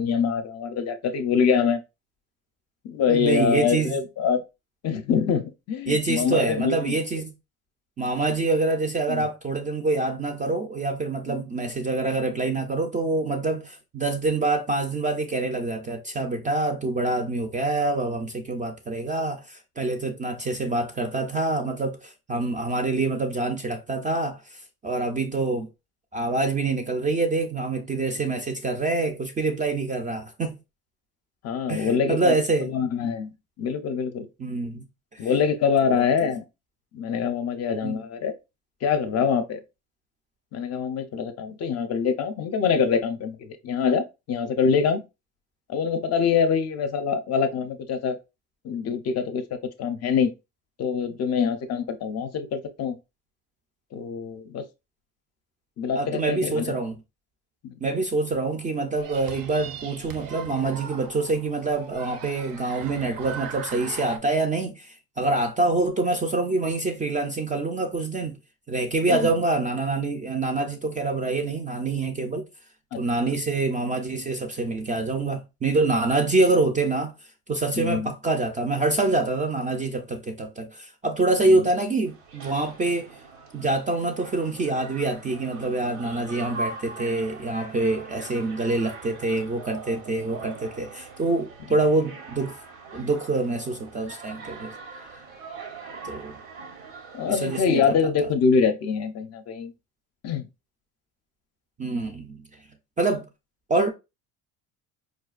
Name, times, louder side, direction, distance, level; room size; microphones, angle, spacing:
voice 1, 0.0-1.8 2.8-4.4 4.8-6.9 9.1-9.2 11.3-11.4 31.4-32.3 32.6-34.3 35.2-36.4 36.9-38.3 38.8-39.6 40.5-45.0 45.7-48.2 48.6-49.4 49.8-50.3 50.8-53.0 53.9-54.6 55.8-56.7 57.6-57.8 69.1-69.2 72.9-73.4 77.7-78.1 81.5-81.7 97.1-99.7 100.2-100.5, left 6 dB, 40° left, 0.5 m, -25 dB
voice 2, 3.1-3.9 5.9-7.3 8.0-25.7 26.1-30.5 31.7-32.7 34.4-34.9 35.1-35.2 35.9-36.0 37.8-38.0 56.0-57.0 57.8-68.3 68.7-72.4 73.0-77.1 77.5-83.1 83.5-92.6 92.9-94.7 96.0-96.3 97.3-97.9 101.8-102.4 103.0-103.2 103.7-103.9, right 2 dB, 20° right, 0.3 m, -26 dB
sound 1, 58.9-64.2, right 7 dB, 60° right, 0.6 m, -40 dB
sound 2, 82.1-97.6, right 4 dB, 80° right, 1.0 m, -41 dB
4.8 x 2.2 x 2.3 m
cardioid pair, 130°, 39 cm